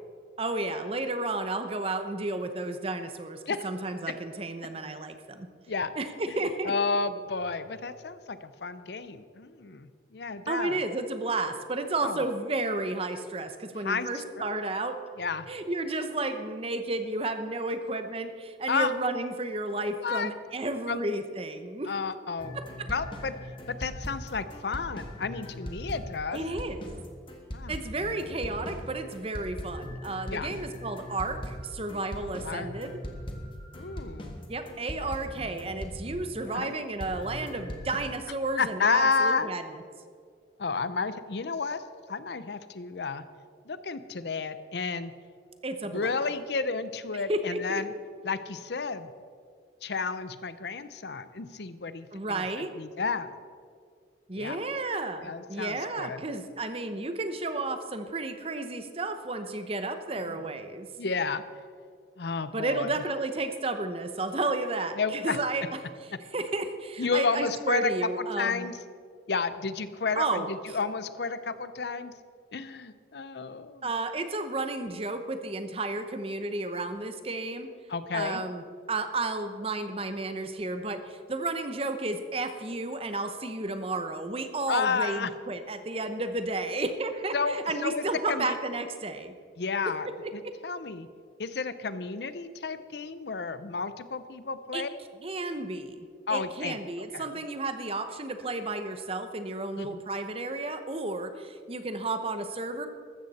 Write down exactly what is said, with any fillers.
Oh yeah, later on I'll go out and deal with those dinosaurs because sometimes I can tame them and I like them. Yeah. Oh boy. But that sounds like a fun game. Mm. Yeah, it Oh, it does. is. It's a blast, but it's Oh, also very high stress because when you high first stress. start out, Yeah. you're just like naked, you have no equipment, and you're Oh, running for your life from what? From everything. Uh-oh. Well, but but that sounds like fun. I mean, to me it It does. is. Ah, It's very chaotic, but it's very fun. Uh, the yeah. game is called Ark Survival Ark. Ascended. Ooh. Yep, A R K, and it's you surviving in a land of dinosaurs and absolute madness. Oh, I might, you know what? I might have to uh, look into that and It's a really blast. get into it. And then, like you said, challenge my grandson and see what he thinks of Right? me that. Yeah, Yeah, that sounds yeah, good. because I mean, you can show off some pretty crazy stuff once you get up there a ways. Yeah. Oh But it'll boy. definitely take stubbornness, I'll tell you that. Nope. Because I, You I, I almost swear quit to a you, couple um, times? Yeah, did you quit or did you oh, almost quit a couple times? Oh, Uh, it's a running joke with the entire community around this game. okay. Um, I, I'll mind my manners here, but the running joke is F you and I'll see you tomorrow. We all rage Ah, quit at the end of the day. so And we so is still the come back the commu next day. yeah, and tell me, is it a community type game where multiple people play? It can be. Oh, It it can can be. be. It's Okay. something you have the option to play by yourself in your own little Mhm. private area, or you can hop on a server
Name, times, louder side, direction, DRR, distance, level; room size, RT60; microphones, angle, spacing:
voice 1, 0.4-5.5 6.0-6.7 10.5-15.0 15.5-21.9 22.5-22.9 26.3-26.8 27.7-33.0 34.5-39.6 45.6-46.1 47.3-47.8 52.1-52.7 54.3-60.9 62.5-65.6 66.3-68.7 70.2-70.5 73.8-77.7 78.1-89.3 90.2-90.3 94.7-94.8 95.2-102.9, right 2 dB, 30° right, 8 dB, 0.9 m, -32 dB
voice 2, 6.6-10.8 12.0-12.2 13.8-14.2 15.2-15.5 18.7-18.9 20.0-20.3 20.9-21.0 21.9-22.6 22.9-23.3 23.8-26.4 27.5-27.8 30.3-30.5 32.4-32.7 33.7-34.4 35.0-35.2 36.4-36.7 38.6-39.5 40.6-41.8 42.1-43.2 43.7-45.1 45.9-47.9 48.2-49.1 49.8-52.4 52.8-53.3 54.3-54.6 55.2-56.2 60.2-60.5 61.0-61.4 62.2-63.0 65.0-65.4 67.0-68.8 69.3-72.1 72.5-73.9 77.9-78.4 84.7-85.3 87.3-88.5 89.6-90.1 90.3-91.1 91.4-94.9 96.3-96.8 97.1-97.3 99.8-100.0, left 4 dB, 65° left, 13 dB, 0.6 m, -31 dB
sound 1, 22.4-36.6 37.0-38.1, equal, 25° left, 1.4 m, -40 dB
14.5 x 13.0 x 4.2 m, 2.2 s
head